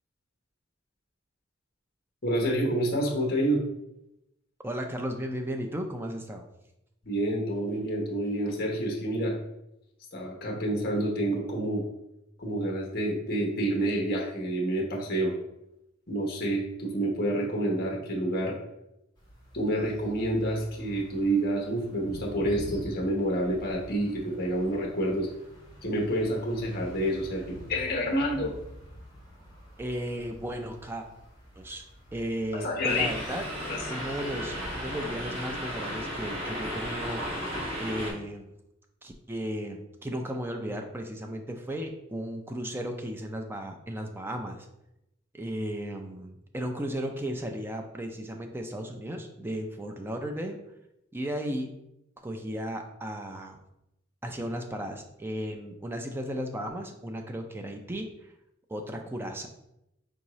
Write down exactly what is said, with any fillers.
Hola Sergio, ¿cómo estás? ¿Cómo te ha ido? Hola Carlos, bien, bien, bien. ¿Y tú cómo has estado? Bien, todo muy bien, todo muy bien, Sergio. Es que mira, estaba acá pensando, tengo como, como ganas de, de, de irme de viaje, de irme de paseo. No sé, ¿tú qué me puedes recomendar? ¿Qué lugar tú me recomiendas que tú digas, uff, me gusta por esto, que sea memorable para ti, que te traiga buenos recuerdos? ¿Qué me puedes aconsejar de eso, Sergio? Eh, Armando, Eh, bueno, Carlos, eh, pues la verdad, uno de los, uno de los viajes más memorables que, que yo he tenido, eh, que, que nunca me voy a olvidar, precisamente fue un crucero que hice en las, Ba- en las Bahamas. Eh, Era un crucero que salía precisamente de Estados Unidos, de Fort Lauderdale, y de ahí cogía a, hacía unas paradas en unas islas de las Bahamas, una creo que era Haití, otra Curazao.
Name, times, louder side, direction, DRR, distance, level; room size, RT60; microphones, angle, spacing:
voice 1, 2.2-3.6 7.0-9.3 10.1-11.8 12.4-15.3 16.1-18.6 19.5-25.3 25.8-28.5 32.6-33.1 33.7-33.8, right 1 dB, 50° left, -1 dB, 0.9 m, -28 dB
voice 2, 4.6-6.4 29.8-31.1 31.5-31.8 32.1-33.4 33.9-37.2 37.8-38.5 39.0-44.7 45.3-50.6 51.1-51.7 52.2-53.6 54.2-58.3 58.7-59.5, equal, 10° right, 4 dB, 0.3 m, -35 dB
sound 1, 19.2-38.0, equal, 25° left, 0.9 m, -47 dB
sound 2, 32.9-38.1, equal, 30° right, 1.2 m, -35 dB
4.6 x 2.6 x 3.0 m, 0.86 s
head